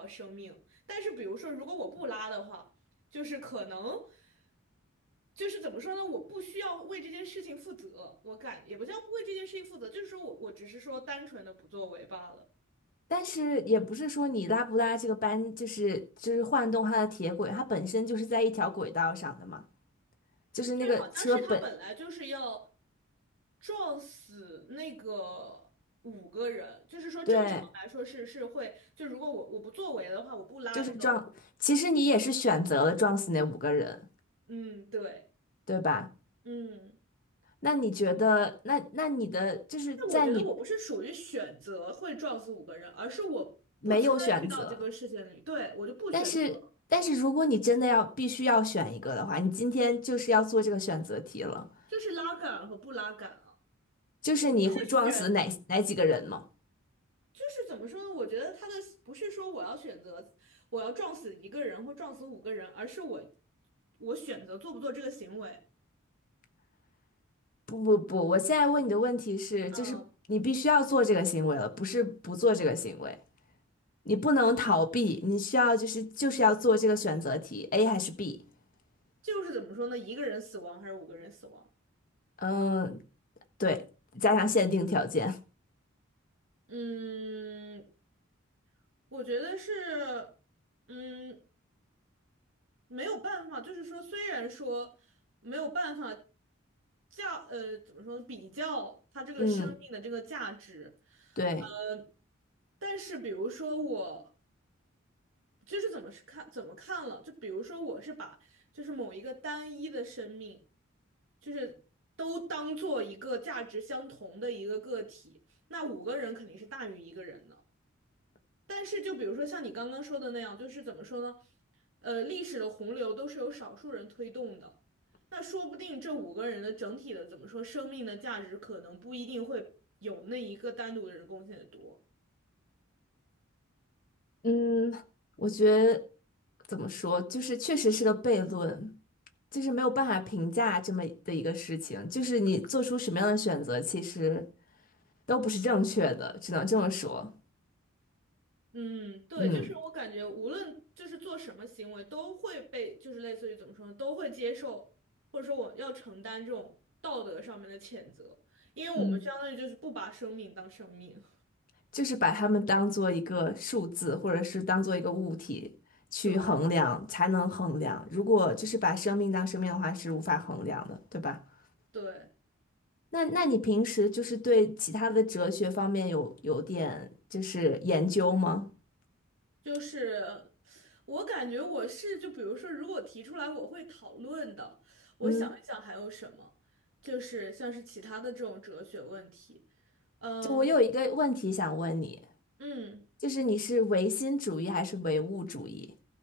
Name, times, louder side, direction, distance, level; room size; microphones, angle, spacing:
voice 1, 0.0-2.7 3.1-4.3 5.4-12.4 20.8-22.7 23.6-25.7 26.0-31.1 34.5-35.2 36.5-37.0 40.0-43.5 43.9-46.6 51.9-53.5 54.4-55.3 57.3-63.3 64.0-65.6 69.7-70.1 79.2-81.6 86.7-87.9 89.1-90.3 90.9-91.4 92.9-94.9 95.4-96.2 97.1-102.1 102.8-104.3 105.7-110.6 111.4-111.8 112.2-115.3 115.7-117.5 118.7-121.4 122.0-124.7 125.3-129.7 130.0-131.9 148.7-154.9 155.3-156.7 157.0-161.3 166.2-166.5 171.9-172.3 179.6-186.5 187.0-189.6 190.2-190.7 192.6-193.1, right 2 dB, 75° right, 2.2 m, -38 dB
voice 2, 13.1-19.6 20.5-21.6 27.3-27.6 30.7-31.2 31.6-34.0 35.7-36.1 37.6-40.4 43.8-44.7 46.1-46.5 46.9-51.7 54.2-56.4 67.7-70.0 70.3-73.2 74.0-78.4 82.4-83.0 83.6-83.8 84.1-85.4 99.4-99.7 101.4-101.6 134.4-135.0 135.4-136.0 136.7-138.9 139.5-144.4 145.3-147.3 149.4-149.7 159.0-159.2 161.9-165.7 166.1-171.4 173.1-178.6 185.2-185.5 190.4-192.2 193.2-195.9, left 2 dB, 40° left, 1.3 m, -28 dB
15.5 x 5.4 x 6.0 m
head